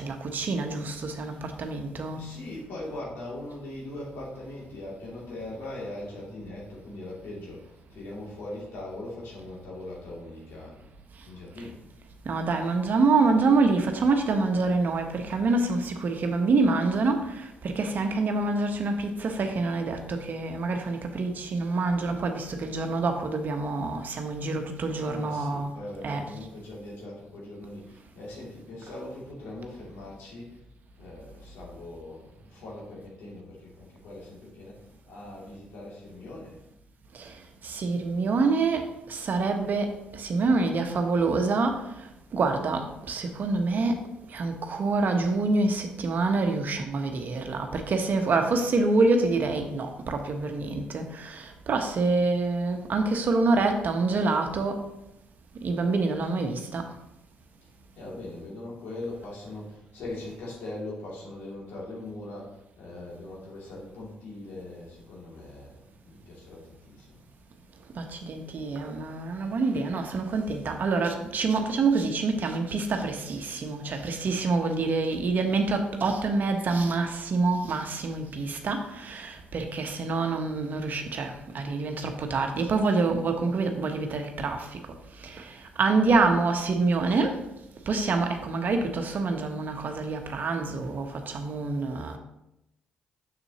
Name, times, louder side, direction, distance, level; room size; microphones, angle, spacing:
voice 1, 0.0-2.3 12.2-25.7 26.0-26.2 37.1-41.9 42.3-44.0 44.3-54.8 55.6-56.9 67.9-84.8 85.2-87.5 87.9-92.2, right 3 dB, 55° right, 1.0 m, -26 dB
voice 2, 2.1-10.8 11.3-11.8 25.0-30.6 30.9-36.6 58.0-67.2, left 2 dB, 70° left, 2.6 m, -41 dB
6.8 x 6.8 x 2.9 m
hypercardioid pair, 50°, 4 cm